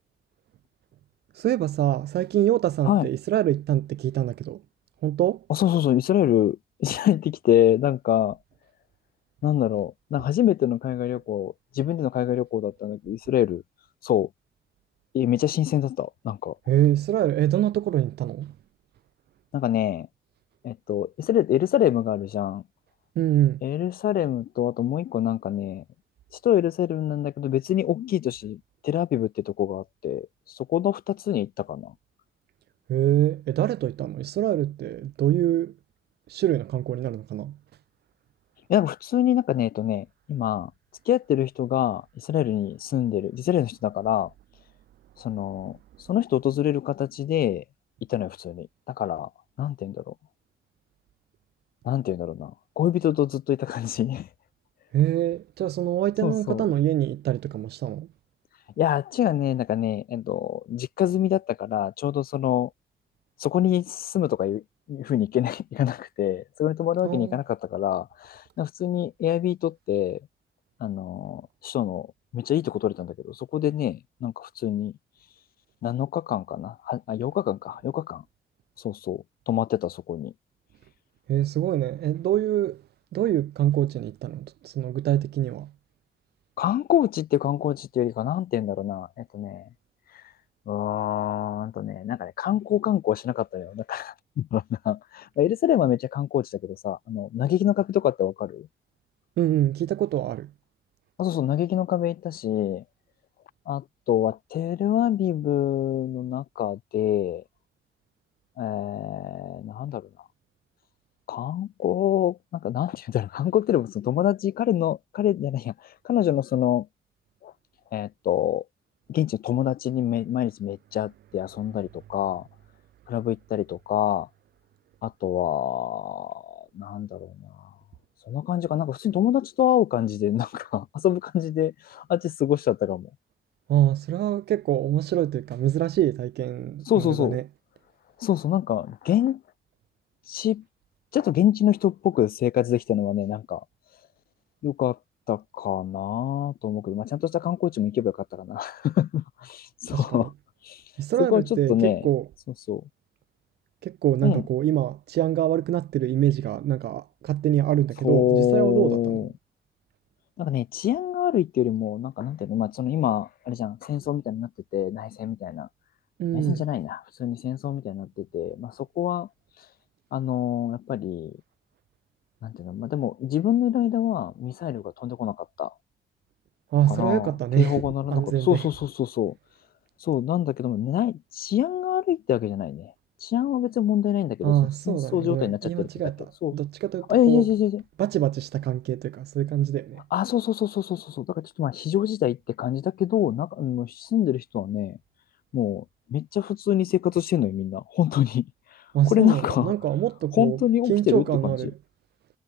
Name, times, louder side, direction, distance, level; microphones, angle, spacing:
voice 1, 1.3-4.6 5.0-5.4 16.7-18.5 23.2-23.6 32.9-35.7 36.3-37.6 54.9-58.1 67.0-67.4 81.3-82.8 83.1-85.7 99.4-100.5 133.7-137.4 149.9-150.3 151.0-152.3 153.8-159.2 166.2-166.7 176.7-177.8 178.1-178.7 184.4-186.2 186.5-187.5 188.0-190.0 198.9-200.6 200.9-201.7, right 12 dB, 75° right, 0.6 m, -24 dB
voice 2, 5.5-8.4 9.4-13.6 14.0-14.3 15.1-16.6 19.5-20.1 20.6-22.6 23.6-25.8 26.4-31.9 38.7-40.7 41.1-44.3 45.2-45.8 46.1-47.6 48.1-49.3 49.6-50.1 51.8-54.3 56.2-56.7 58.8-62.7 63.4-64.6 64.9-70.2 70.8-72.1 72.3-74.9 75.8-78.2 78.8-80.3 86.6-89.7 90.7-98.7 101.2-102.8 103.7-107.4 108.6-110.1 111.3-115.7 116.0-116.9 117.4-117.5 117.9-118.6 119.1-122.5 123.1-124.3 125.0-127.5 128.3-133.1 136.9-137.4 138.2-139.4 140.3-140.6 141.1-143.6 144.6-145.0 145.3-150.3 150.6-150.8 151.2-152.0 152.7-152.8 154.2-154.4 158.0-159.3 160.4-165.7 166.3-169.3 170.1-171.3 172.4-175.7 176.9-177.3 177.6-179.4 180.0-182.9 183.2-184.5 184.9-185.9 186.4-186.5 187.1-187.8 190.1-195.0 195.5-198.5 199.1-199.7 200.3-201.7, left 11 dB, 60° left, 0.4 m, -25 dB
supercardioid pair, 55°, 17 cm